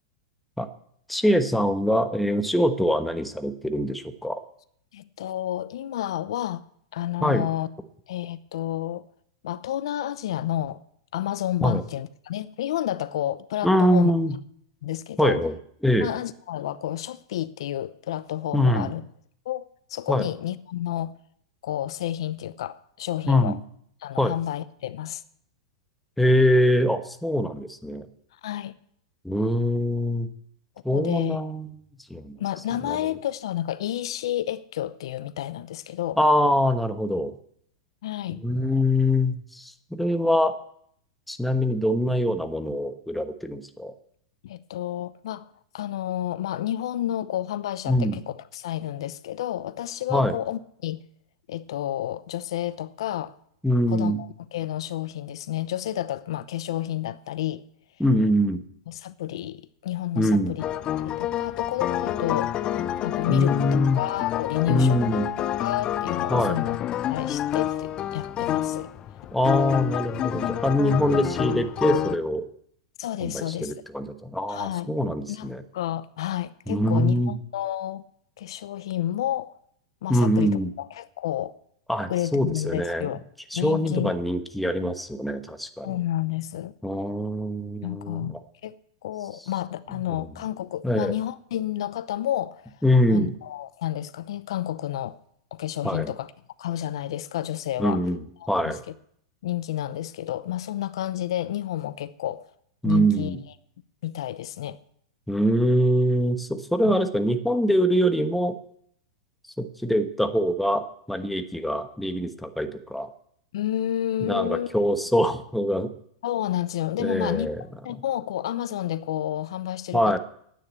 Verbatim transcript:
あ、ちえさんは、えーお仕事は何されてるんでしょうか？えっと、今は、あはい。の、えっと、まあ、東南アジアのアマゾン版っていはい。うんですかね。日本だったらこう、プラーットフォームがあるん。んですけど、はいはい。え東南アえ。ジアはこう、ショッピーっていうプラットフォームがあるんでうん。すけど、そこはい。に日本のこう、製品っていうか、商うん。品をあのは販売してます。い。ええ、あ、そうなんですね。はい。うーん。ここ東で、南アジアなんでまあ、名すね。なるほど。前としてはなんか イーシー 越境っていうみたいなんですけど、ああ、なるほど。うはい。ーん。それは、ちなみにどんなようなものを売られてるんですか？えっと、まあ、あの、まあ、日本のこう販売者って結うん。構たくさんいるんですけど、私はこう、はい。主に、えっと、女性とかう子供ん。向けの商品ですね。女性だったら、まあ、化粧品だったり、うん。サプリ、日本のサプうん。リだったりとか、あと子供だと、あの、うミルクとん。か、こう離乳食とうん。かっていうのをそういうのをおはい。願いしてってやってます。ああ、なるほど。じゃあ、日本で仕入れて、それをそうです、販売してるってそうです。感じだったの。ああ、はい。そうなんですなんね。か、はい。うー結構日本ん。の化粧品も、まあ、うんサプリとかうん。も結構あ、売れてるんそうですよね。化ですよ。粧品とか人気。人気ありますよね。確かに。そうなんです。うーなんん。かあ、結構、まあ、だあの、韓国、まあ、日うん。ええ。本人の方も、うあの、ん。なんですかね、韓国のお化粧はい。品とか結構買うじゃないですか、女性は。うん。はい。なんですけど、人気なんですけど、まあ、そんな感じで、日本も結構う人気ん。みたいですね。うーん。そ、それはあれですか？日本で売るよりも、そっちで売った方が、まあ、利益が、利益率高いとか、うなんかーん、競争が、そうなんですよ。でもまあ、日本でええ、もこう、アマゾンでこう、販売してる方、はい。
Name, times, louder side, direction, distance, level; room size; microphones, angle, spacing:
voice 1, 1.1-4.4 7.2-7.4 11.6-11.8 13.6-14.4 15.2-15.5 15.8-16.1 18.5-18.9 20.1-20.2 23.3-23.5 24.2-24.3 26.2-28.1 29.2-30.3 30.8-31.7 32.1-32.4 32.8-33.0 36.2-37.3 38.4-40.5 41.3-43.9 47.9-48.2 50.1-50.4 53.6-54.2 58.0-58.6 60.1-60.6 63.3-64.0 64.7-65.3 66.3-66.6 69.3-72.4 73.2-75.6 76.7-77.3 80.1-80.7 81.9-83.1 83.5-86.0 86.8-88.4 90.1-90.2 90.8-91.1 92.8-93.3 95.8-96.1 97.8-98.2 98.5-98.8 102.8-103.4 105.3-108.5 109.6-113.1 114.2-115.9 117.0-117.6 119.9-120.2, equal, ahead, 1.1 m, -23 dB
voice 2, 4.9-6.6 6.9-7.7 8.1-9.0 9.4-10.8 11.1-14.1 14.8-15.4 16.0-19.0 19.5-21.1 21.6-23.6 24.0-25.2 28.4-28.7 30.9-31.4 32.4-36.2 38.0-38.4 44.4-45.5 45.7-51.0 51.5-53.3 53.9-57.6 58.9-60.6 61.0-62.5 63.0-63.7 63.9-65.2 65.6-66.8 67.1-68.9 73.0-73.7 74.5-74.9 75.3-78.0 78.4-79.6 80.0-81.5 82.1-83.2 83.5-84.2 85.8-86.7 87.8-88.3 88.6-88.7 89.0-92.7 93.1-95.2 95.5-96.3 96.6-98.1 98.4-98.8 99.4-102.5 102.8-103.3 104.0-104.8 106.8-107.0 113.5-114.7 116.2-117.5 117.8-120.2, left 12 dB, 70° left, 0.7 m, -30 dB
Old Fasioned Auto Piano, 60.6-72.2, left 12 dB, 30° left, 0.5 m, -28 dB
10.5 x 9.0 x 8.4 m
hypercardioid pair, 120°, 3 cm